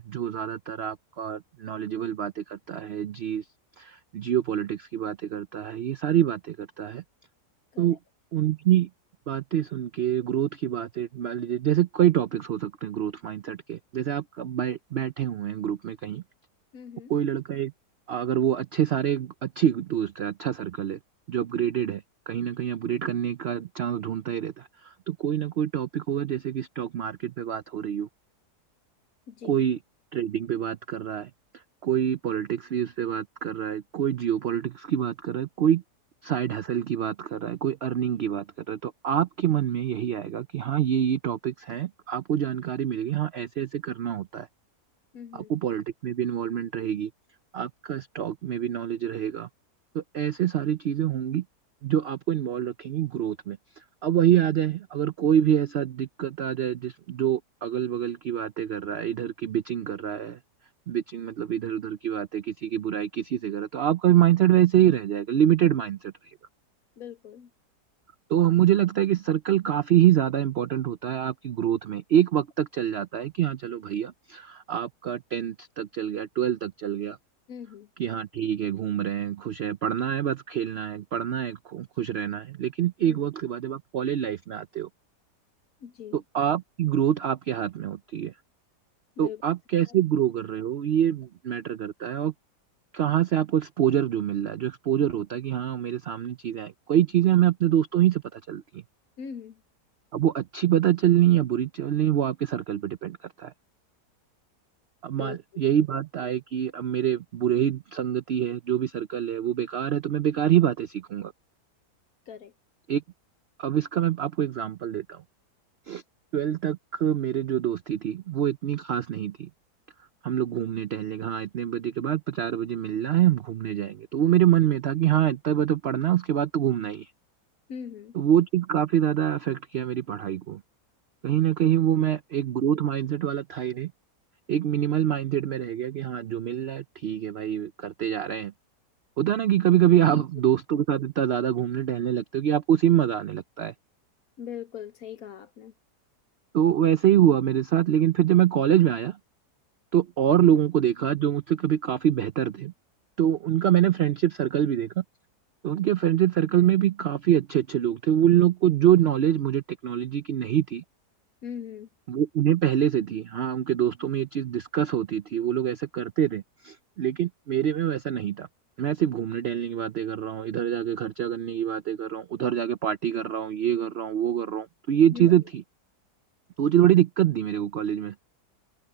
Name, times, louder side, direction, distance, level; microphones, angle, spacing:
voice 1, 0.0-3.4 3.8-7.0 7.8-8.0 8.3-8.9 9.3-16.2 17.1-17.7 18.1-21.0 21.3-28.1 29.4-29.8 30.1-31.3 31.8-35.8 36.2-44.5 45.3-47.1 47.5-49.5 49.9-51.4 51.8-53.6 54.0-60.4 60.9-66.3 68.3-77.2 78.0-84.9 86.1-88.3 89.2-92.3 92.9-98.8 100.1-103.5 105.0-111.3 112.9-113.0 113.6-115.2 115.9-116.0 116.3-119.5 120.2-127.1 128.1-130.6 131.2-133.9 134.5-138.5 139.2-143.7 146.5-149.2 149.9-152.7 153.2-155.0 155.6-160.8 162.1-168.5 168.8-175.6 176.6-178.1, right 11 dB, 90° right, 0.5 m, -25 dB
voice 2, 16.7-17.1 29.3-29.6 45.1-45.5 67.0-67.5 77.5-77.9 83.0-83.2 85.8-86.2 89.2-89.4 89.9-90.0 99.2-99.6 105.2-105.4 105.7-105.8 112.3-112.5 127.7-128.2 140.1-140.2 144.4-145.7 161.4-161.9 175.1-175.3, left 8 dB, 60° left, 1.3 m, -40 dB
omnidirectional pair, 1.8 m